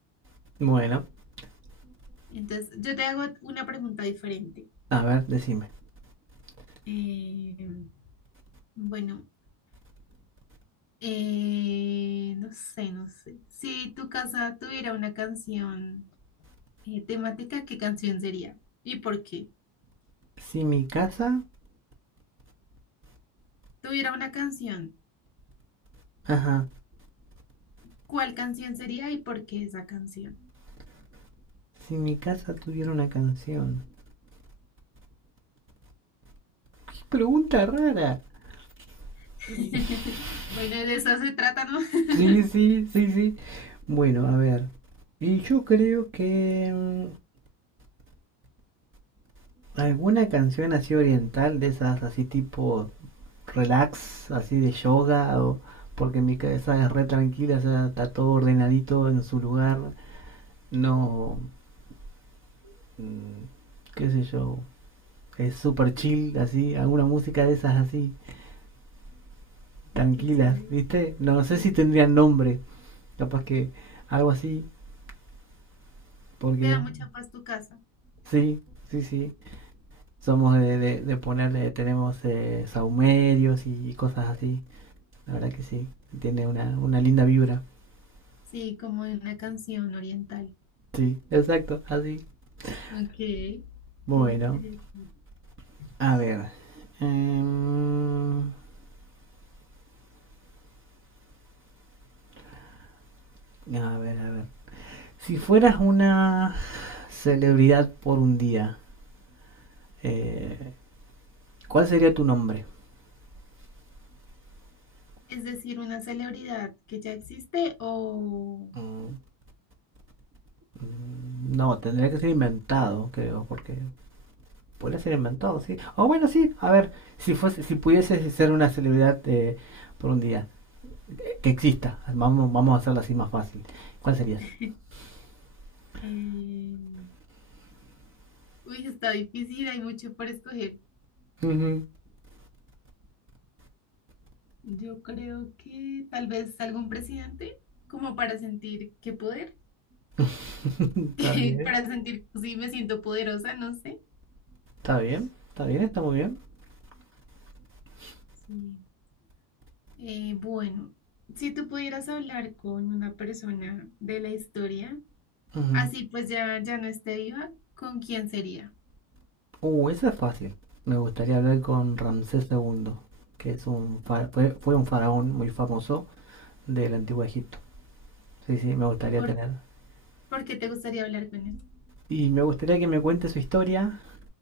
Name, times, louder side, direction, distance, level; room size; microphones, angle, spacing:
voice 1, 0.6-1.0 4.9-5.7 20.4-21.4 26.3-26.6 31.8-33.8 36.9-38.2 39.5-40.8 42.1-44.7 45.2-47.1 49.7-52.9 53.5-60.4 60.7-61.5 63.0-63.5 64.0-64.6 65.4-68.5 70.0-72.6 73.2-74.7 76.4-76.9 78.3-78.6 78.9-79.3 80.2-84.6 85.3-85.9 86.2-87.6 90.9-92.2 92.6-93.0 94.1-94.6 96.0-96.6 97.0-98.6 102.5-102.7 103.7-104.4 104.7-108.8 110.0-110.7 111.7-112.6 118.7-119.2 120.8-123.9 124.8-130.4 131.2-134.5 135.9-136.1 141.4-141.8 150.2-151.7 154.8-155.3 155.6-156.4 158.0-158.1 165.5-165.9 169.6-170.5 170.9-172.9 173.4-176.0 176.3-177.4 178.5-179.5 182.1-184.0, right 4 dB, 25° right, 0.6 m, -24 dB
voice 2, 2.3-4.6 6.9-7.9 8.8-9.2 11.0-16.1 16.9-18.6 18.8-19.5 23.8-24.9 28.1-30.4 39.4-42.4 69.9-70.7 71.5-71.7 76.6-77.8 88.5-90.5 92.9-93.6 94.2-95.1 95.8-95.9 115.3-118.8 134.4-134.7 136.0-137.1 138.6-140.8 144.6-147.5 147.9-149.5 151.2-154.0 158.5-158.8 160.0-160.9 161.4-165.0 165.7-167.5 167.8-168.7 179.0-179.3 180.3-181.6, left 7 dB, 35° left, 1.0 m, -32 dB
3.1 x 2.6 x 2.6 m
supercardioid pair, 125°, 50 cm